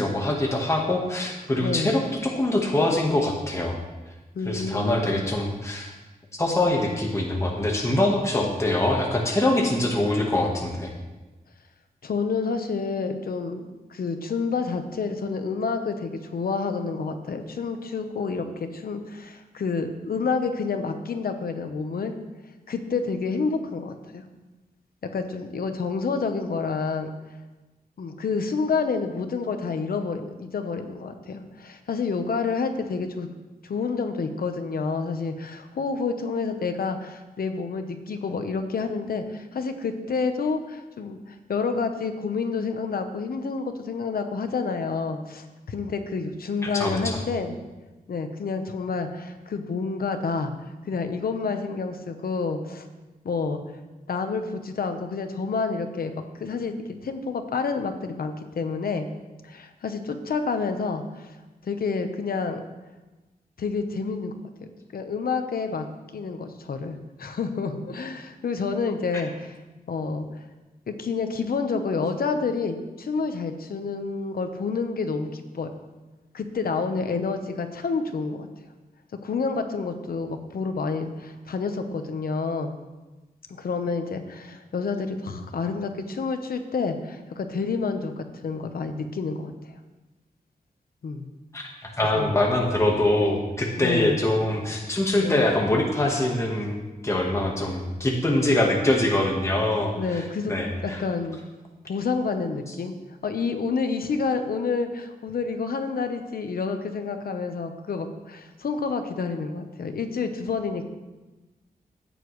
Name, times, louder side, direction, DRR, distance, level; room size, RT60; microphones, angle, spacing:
voice 1, 0.0-3.8 4.4-5.9 6.4-10.9 46.6-47.2 91.5-101.0, left 1 dB, 20° left, -1 dB, 1.4 m, -24 dB
voice 2, 1.6-1.9 4.3-5.3 12.0-22.1 22.7-24.2 25.0-27.1 28.0-33.3 33.6-47.6 48.1-50.5 50.8-52.9 53.2-53.6 54.1-59.1 59.4-61.3 61.6-62.6 63.6-64.3 64.9-65.9 66.1-69.6 69.9-70.4 70.9-75.7 76.3-78.5 79.2-82.7 83.6-89.5 91.0-91.2 92.1-92.3 93.8-94.2 95.2-95.4 100.0-100.5 100.8-101.4 101.8-102.9 103.2-110.8, left 4 dB, 75° left, 7 dB, 1.0 m, -29 dB
14.5 x 9.1 x 3.2 m, 1.1 s
wide cardioid pair, 130°, 16 cm